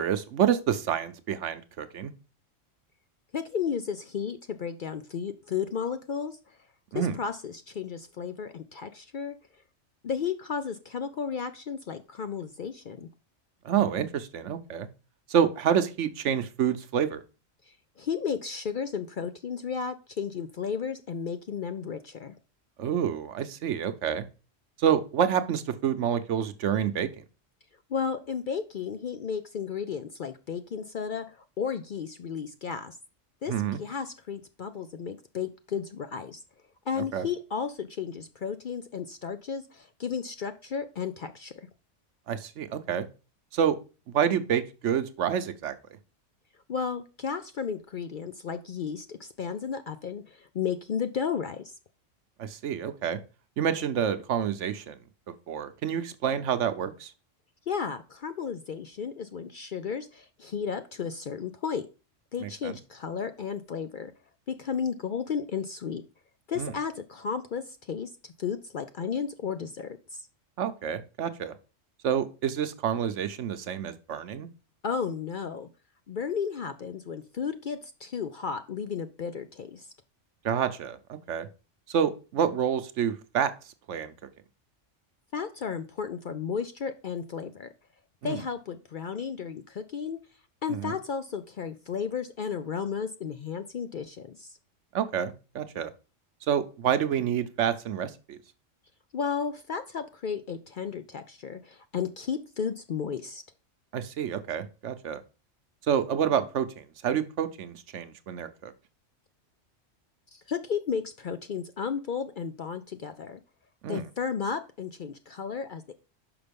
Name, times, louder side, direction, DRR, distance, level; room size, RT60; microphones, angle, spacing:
voice 1, 0.0-2.1 6.9-7.2 13.6-14.9 15.3-17.2 22.8-24.3 24.8-27.1 33.5-33.8 37.0-37.3 42.3-43.1 43.5-43.8 44.1-45.7 52.4-53.2 53.6-55.0 55.5-57.1 62.4-62.8 66.6-66.7 70.6-71.5 72.0-74.5 80.4-81.5 81.9-83.5 83.9-84.1 88.2-88.4 90.7-91.0 94.9-95.9 96.5-98.4 103.9-105.2 105.9-108.7 113.8-114.0, right 8 dB, 70° right, 11 dB, 1.0 m, -28 dB
voice 2, 3.3-6.6 6.9-9.4 10.0-13.1 17.6-22.3 27.9-33.0 33.4-36.4 36.9-41.5 46.7-51.7 57.7-61.9 62.3-64.1 64.5-66.0 66.5-68.1 68.4-70.3 74.8-75.7 76.1-79.9 85.3-87.7 88.2-90.2 90.6-94.6 99.1-103.4 110.3-113.4 113.9-115.9, left 6 dB, 55° left, 9 dB, 0.6 m, -33 dB
5.9 x 5.4 x 5.2 m, 0.32 s
omnidirectional pair, 1.3 m